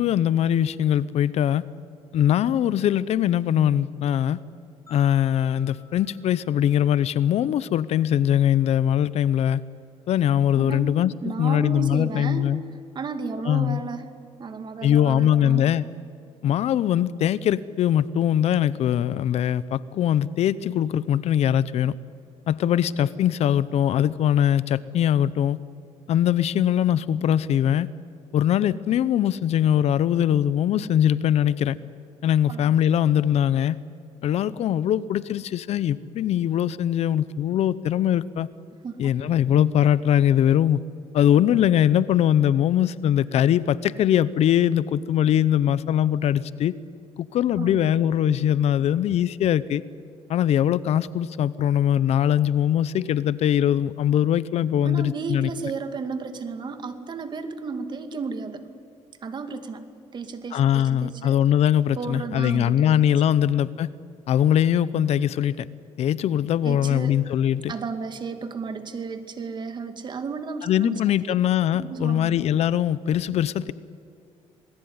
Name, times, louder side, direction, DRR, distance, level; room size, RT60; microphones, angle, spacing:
voice 1, 0.0-1.6 2.1-4.4 4.9-9.6 10.1-12.6 13.5-13.8 14.8-15.8 16.4-21.9 22.5-25.6 26.1-27.9 28.3-31.8 32.2-33.8 34.2-38.5 39.0-40.8 41.1-46.7 47.2-49.8 50.3-55.5 60.5-63.9 64.3-65.7 66.0-67.7 70.6-73.7, left 10 dB, 65° left, 17 dB, 0.8 m, -21 dB
sound 1, 4.9-7.2, left 4 dB, 25° left, 3.7 m, -53 dB
voice 2, 10.5-12.5 12.9-15.6 32.5-32.7 38.8-39.1 47.6-47.8 54.8-58.7 59.2-59.8 60.1-61.4 62.0-63.1 66.6-67.2 67.7-71.0 71.8-72.3, right 4 dB, 40° right, 8 dB, 2.3 m, -33 dB
27.0 x 20.0 x 9.7 m, 2.4 s
cardioid pair, 110°, 12 cm